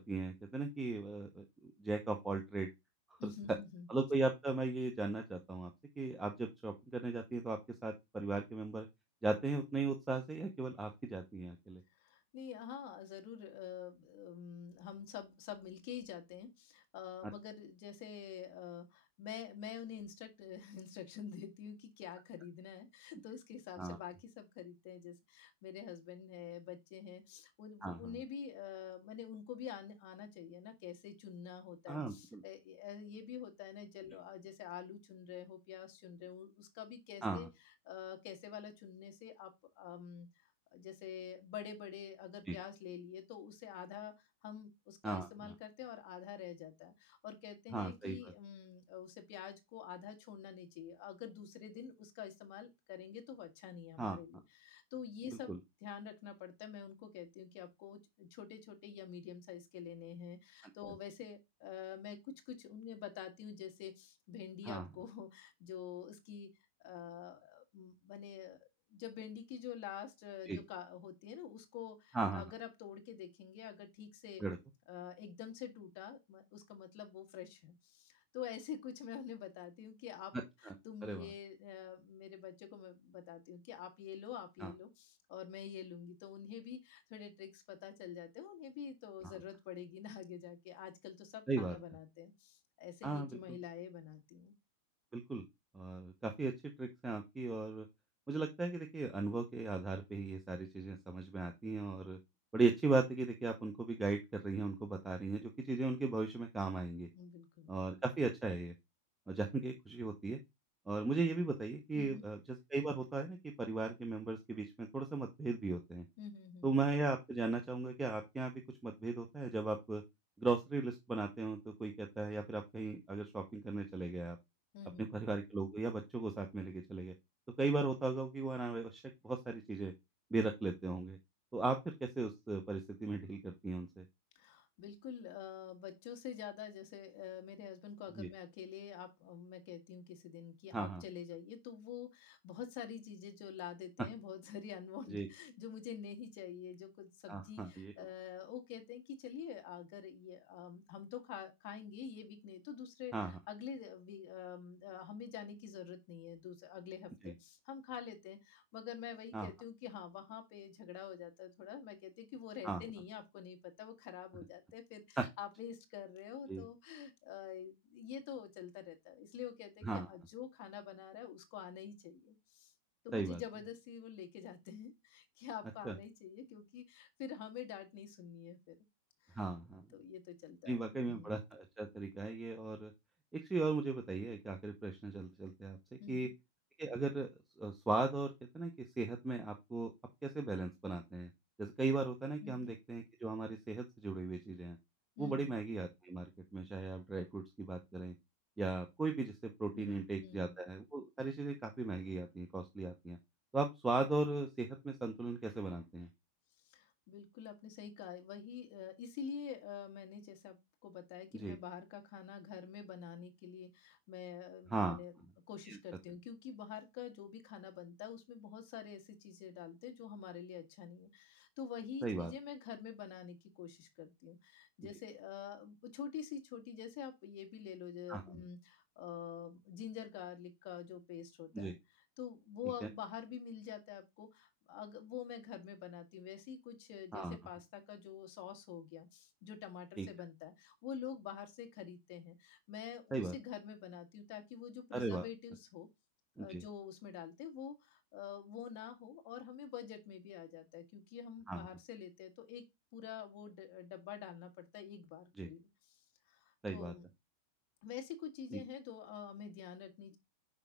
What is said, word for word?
होती हैं, कहते हैं ना कि अ अ, जैक ऑफ ऑल ट्रेड और स मतलब कोई आपका मैं ये जानना चाहता हूँ आपसे कि आप जब शॉपिंग करने जाती हैं तो आपके साथ परिवार के मेंबर जाते हैं उतने ही उत्साह से या केवल आप ही जाती हैं अकेले? नहीं, हाँ, ज़रूर अ, उम, हम सब सब मिलके ही जाते हैं। अ, अच्छा, मगर जैसे अ, मैं मैं उन्हें इंस्ट्रक्ट इंस्ट्रक्शन देती हूँ कि क्या खरीदना है, तो उसके हिसाब से हाँ, बाकी सब खरीदते हैं। जैसे मेरे हस्बैंड हैं, बच्चे हैं, उन वो हाँ, हाँ। उन्हें भी अ, माने उनको भी आन आना चाहिए ना, कैसे चुनना होता है। हाँ, बिल्कुल। अ, य ये भी होता है ना, चलो अ, जैसे आलू चुन रहे हो, प्याज़ चुन रहे हो, उसका भी हाँ, कैसे हाँ। अ, कैसे वाला चुनने से आप अम जैसे बड़े-बड़े अगर जी। प्याज़ ले लिए तो उससे आधा हम उसका हाँ, इस्तेमाल हाँ। करते हैं और आधा रह जाता है। और कहते हाँ, हैं कि सही बात। उम, उसे प्याज़ को आधा छोड़ना नहीं चाहिए। अगर दूसरे दिन उसका इस्तेमाल करेंगे तो वो अच्छा नहीं है हाँ, हमारे लिए। हाँ, तो ये सब बिल्कुल। ध्यान रखना पड़ता है। मैं उनको कहती हूँ कि आपको छ छोटे-छोटे या मीडियम साइज़ के लेने हैं। अच्छा, तो वैसे अ, मैं कुछ-कुछ उन्हें बताती हूँ, जैसे भिंडी हाँ, हाँ। आपको जो उसकी अ, उम, माने जब भिंडी की जो लास्ट जो जी। का होती है ना, उसको हाँ, हाँ, हाँ। अगर आप तोड़ के देखेंगे, अगर ठीक से पेड़ को अ, एकदम से टूटा म उसका मतलब वो फ्रेश है। तो ऐसे कुछ मैं उन्हें बताती हूँ कि आप अच्छा, तुम अरे वाह! ये अ, मेरे बच्चों को मैं बताती हूँ कि आप ये लो, आप ये हाँ, लो और मैं ये लूँगी। तो उन्हें भी थोड़े ट्रिक्स पता चल जाते हैं, उन्हें भी तो हाँ, ज़रूरत पड़ेगी ना आगे जाके। आजकल तो सब सही बात खाना है। बनाते हैं। ऐसे नहीं हाँ, कि बिल्कुल। महिलाएँ बनाती हैं। बिल्कुल और काफ़ी अच्छी ट्रिक्स हैं आपकी और मुझे लगता है कि देखिए अनुभव के आधार पे ही ये सारी चीज़ें समझ में आती हैं और बड़ी अच्छी बात है कि देखिए आप उनको भी गाइड कर रही हैं, उनको बता रही हैं, जो कि चीज़ें उनके भविष्य में काम आएँगी बिल्कुल। और काफ़ी अच्छा है ये और जान के खुशी होती है। और मुझे ये भी बताइए हुँ, कि हुँ। अ, जैसे कई बार होता है ना कि परिवार के मेंबर्स के बीच में थोड़ा-सा मतभेद भी होते हैं। हुँ, हुँ, हुँ। तो मैं ये आपसे जानना चाहूँगा कि आपके यहाँ भी कुछ मतभेद होता है जब आप ग्रोसरी लिस्ट बनाते हो तो कोई कहता है या फिर आप कहीं अगर शॉपिंग करने चले गए आप, हुँ, अपने हुँ। परिवार के लोगों को या बच्चों को साथ में लेके चले गए, तो कई बार होता होगा कि वो अनावश्यक बहुत सारी चीज़ें भी रख लेते होंगे। तो आप फिर कैसे उस परिस्थिति में डील करती हैं उनसे? बिल्कुल अ, बच्चों से ज़्यादा जैसे अ, मेरे हस्बैंड को अगर जी। मैं अकेले आप अ, मैं कहती हूँ किसी दिन कि हाँ, आप हाँ। चले जाइए, तो वो बहुत सारी चीज़ें जो ला देते हैं, बहुत सारी अनवांट जी। जो मुझे नहीं चाहिए, जो कुछ हाँ, सब्ज़ी हाँ, ये अ, होता है। वो कहते हैं कि चलिए अगर ये अम, हम तो खा खाएँगे ये वीक नहीं तो दूसरे हाँ, हाँ। अगले वी अम, अ, हमें जाने की ज़रूरत नहीं है दूसरे अगले हफ्ते, जी। हम खा लेते हैं। मगर मैं वही हाँ, कहती हाँ। हूँ कि हाँ, वहाँ पे झगड़ा हो जाता है थोड़ा। मैं कहती हूँ कि वो हाँ, रहते हाँ। नहीं हैं, आपको नहीं पता, वो खराब हो जाते हैं, फिर आप वेस्ट कर रहे हो। जी। तो अ, ये तो चलता रहता है। इसलिए वो कहते हैं कि हाँ, अ, हाँ। जो खाना बना रहा है उसको आना ही चाहिए। तो सही मुझे बात है। ज़बरदस्ती वो लेके जाते हैं कि आपको अच्छा। आना ही चाहिए, क्योंकि फिर हमें डाँट नहीं सुननी है फिर। हाँ, हाँ। तो ये तो चलता नहीं, है। वाक़ई में बड़ा हुँ। अच्छा तरीका है ये और एक चीज़ और मुझे बताइए एक आखिरी प्रश्न चलते-चलते आपसे हुँ, कि हुँ। देखिए अगर स स्वाद और कहते हैं ना कि सेहत में आपको आप कैसे बैलेंस बनाते हैं? जैसे कई बार होता है ना कि हुँ, हम हुँ। देखते हैं कि जो हमारी सेहत से जुड़ी हुई चीज़ें हैं, वो हुँ, बड़ी महँगी आती हैं मार्केट में, चाहे आप ड्राई फ्रूट्स की बात करें या कोई भी जिससे हुँ, प्रोटीन इनटेक हुँ। जाता है, वो सारी चीज़ें काफ़ी महँगी आती हैं, कॉस्टली आती हैं। तो आप स्वाद और सेहत में संतुलन कैसे बनाते हैं? बिल्कुल, आपने सही कहा है। वही अ, इसीलिए अ, मैंने जैसे आपको बताया कि मैं जी। बाहर का खाना घर में बनाने के लिए मैं अ, हाँ, मैंने हाँ। ये कोशिश अच्छा करती हूँ, तरीका क्योंकि बाहर का जो भी खाना बनता है उसमें बहुत सारे ऐसी चीज़ें डालते हैं जो हमारे लिए अच्छा नहीं है। तो वही सही बात चीज़ें मैं घर में बनाने की कोशिश करती हूँ। है। जी। जैसे अ, छोटी-सी छोटी जैसे आप ये भी ले लो ज हाँ, हाँ। उम, अ, जिंजर गार्लिक का जो पेस्ट होता जी, है, तो वो ठीक अब है। बाहर भी मिल जाता है आपको। अग वो मैं घर में बनाती हूँ। वैसे ही कुछ हाँ, जैसे हाँ। पास्ता का जो सॉस हो गया, जो टमाटर ठीक से है। बनता है, वो लोग बाहर से खरीदते हैं। मैं सही बात उसे है। घर में बनाती हूँ ताकि वो जो अरे वाह! प्रिज़र्वेटिव्स हो अ, जी। जो उसमें डालते हैं वो अ, वो ना हो और हमें बजट में भी आ जाता है, क्योंकि हम हाँ, बाहर हाँ। से लेते हैं तो एक पूरा वो ड डब्बा डालना पड़ता है एक बार के जी, लिए। सही तो बात है। वैसी कुछ चीज़ें जी, हैं तो अ, हमें ध्यान रखनी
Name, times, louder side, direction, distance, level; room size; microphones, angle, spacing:
voice 1, 0.0-2.7 3.9-5.7 6.0-8.9 9.2-11.8 23.8-24.0 27.8-28.0 31.9-32.4 37.2-37.4 42.5-42.6 45.0-45.3 47.7-48.2 54.0-54.2 55.3-55.6 64.7-64.8 70.5-70.6 72.1-72.4 74.4-74.6 80.6-80.7 81.0-81.2 84.6-84.7 89.2-89.3 91.5-91.7 93.0-93.3 95.1-95.4 95.7-96.5 96.8-97.9 98.3-102.2 102.5-107.1 107.7-108.7 109.3-110.4 110.9-112.4 112.7-116.0 116.6-118.5 118.8-120.0 120.4-124.4 125.0-127.1 127.6-129.9 130.3-131.2 131.5-134.0 138.2-138.3 140.7-141.0 145.1-145.3 147.3-147.9 153.1-153.3 157.2-157.3 159.3-159.5 162.6-162.8 165.2-165.3 166.5-166.6 169.8-170.1 173.1-173.4 175.8-175.9 179.4-179.8 180.7-182.9 183.3-185.8 186.1-186.3 186.8-187.3 187.6-188.7 189.0-189.9 190.2-191.3 191.6-194.8 195.2-198.1 198.6-203.2 203.5-206.1 211.3-211.6 214.7-215.0 215.7-215.8 222.0-222.3 228.1-228.2 231.5-231.7 232.8-232.9 237.1-237.4 240.0-240.1 243.1-243.3 244.9-245.2 246.4-246.6 251.5-251.6 255.4-255.5 256.6-256.9 258.5-258.6, right 3 dB, 10° right, 0.8 m, -37 dB
voice 2, 3.2-3.9 12.0-40.3 40.7-44.1 44.4-66.5 66.8-68.6 68.9-74.4 74.9-94.5 107.1-107.7 111.9-112.2 116.2-116.7 124.7-125.1 134.3-172.7 173.0-178.8 179.2-179.4 179.9-181.3 186.0-186.3 192.4-192.7 195.2-195.5 199.7-200.6 206.7-215.1 215.5-231.7 232.2-245.9 246.4-252.7 252.9-256.0 256.3-257.0 257.8-260.2, left 9 dB, 45° left, 1.6 m, -47 dB
5.9 x 5.0 x 3.5 m
supercardioid pair, 170°, 0 cm